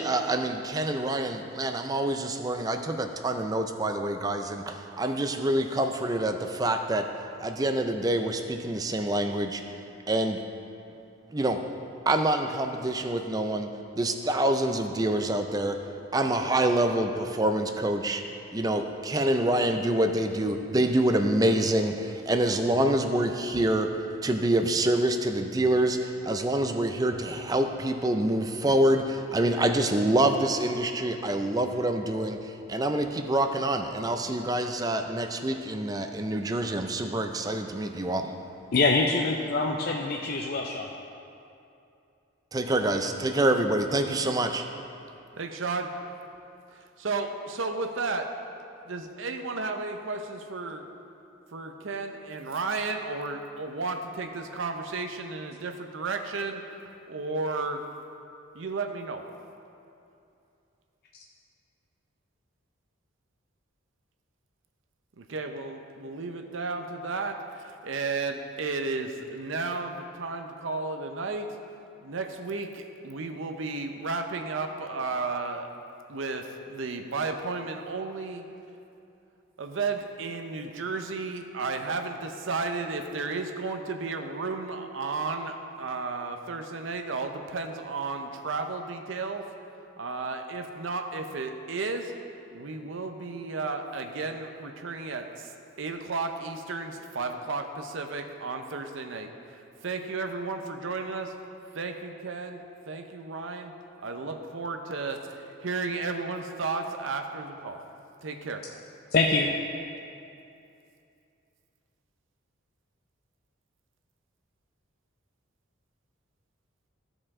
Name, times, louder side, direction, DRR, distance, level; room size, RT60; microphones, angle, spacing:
voice 1, 0.0-7.1 7.4-9.6 10.1-10.5 11.3-11.7 12.1-15.9 16.1-18.2 18.5-38.3 42.5-44.6, right 1 dB, 20° right, 6 dB, 0.4 m, -26 dB
voice 2, 38.7-40.9 109.1-109.5, left 3 dB, 45° left, -1 dB, 0.4 m, -24 dB
voice 3, 45.4-45.9 46.7-48.3 48.8-50.9 51.5-57.9 58.5-59.2 65.2-71.6 72.0-75.7 76.1-78.5 79.6-89.5 90.0-92.2 92.5-101.3 101.7-103.7 104.0-107.8 108.2-108.6, right 3 dB, 70° right, 6 dB, 0.6 m, -33 dB
15.0 x 5.0 x 3.6 m, 2.7 s
head